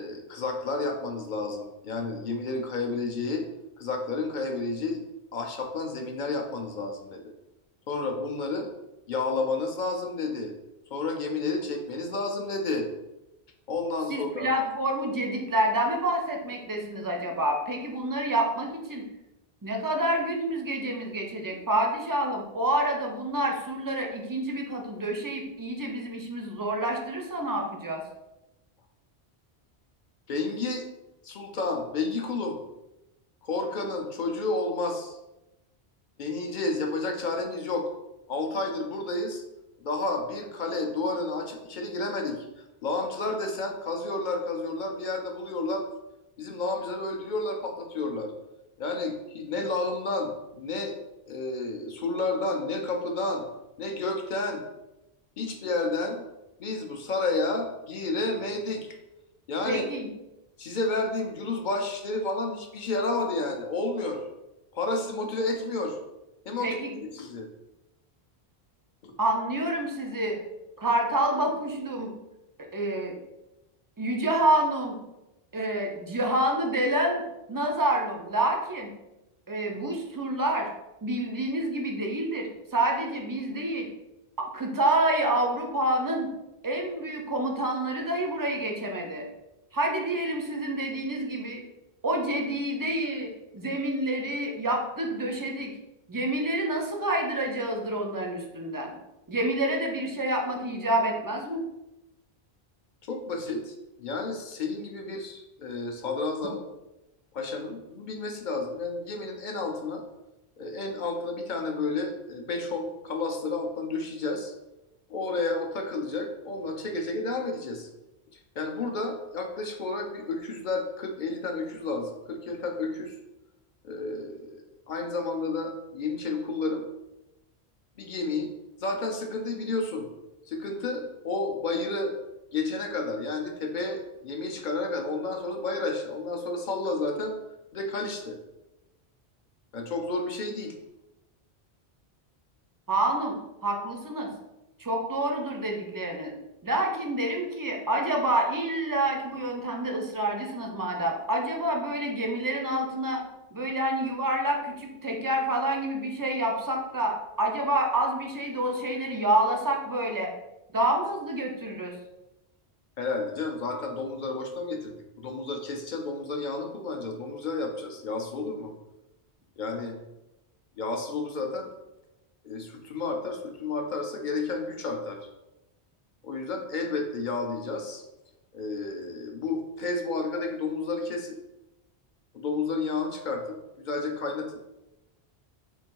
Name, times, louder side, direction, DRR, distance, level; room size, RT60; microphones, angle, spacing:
voice 1, 0.0-3.5 3.8-5.0 5.3-7.2 7.9-8.7 9.1-10.5 10.9-12.9 13.7-14.5 30.3-30.8 31.2-32.6 33.4-35.2 36.2-38.0 38.3-39.4 39.8-42.4 42.8-45.9 46.4-48.3 48.8-51.0 51.3-53.4 53.8-54.6 55.4-56.2 56.6-59.0 59.5-59.8 60.6-64.2 64.7-66.0 66.5-66.8 67.1-67.5 69.0-69.1 103.1-106.6 107.3-110.0 110.6-114.5 115.1-117.9 118.6-123.1 123.8-126.8 128.0-128.5 128.8-130.1 130.5-132.1 132.5-137.3 137.7-138.4 139.7-140.7 163.0-168.7 169.6-170.0 170.8-171.7 172.4-175.2 176.2-178.0 178.5-181.4 182.3-184.5, left 3 dB, 50° left, 3 dB, 0.7 m, -31 dB
voice 2, 14.1-19.0 19.6-28.0 59.7-60.1 66.6-67.0 69.2-70.4 70.8-72.1 72.7-73.2 74.0-75.0 75.5-77.2 77.5-78.9 79.5-80.7 81.0-83.9 84.4-86.3 86.6-89.3 89.7-91.6 92.0-95.7 96.1-98.9 99.3-101.6 142.9-144.3 144.8-146.3 146.6-153.2 153.5-160.3 160.7-161.9, right 1 dB, 30° right, 2 dB, 0.4 m, -28 dB
3.7 x 2.7 x 4.4 m, 0.95 s
omnidirectional pair, 1.1 m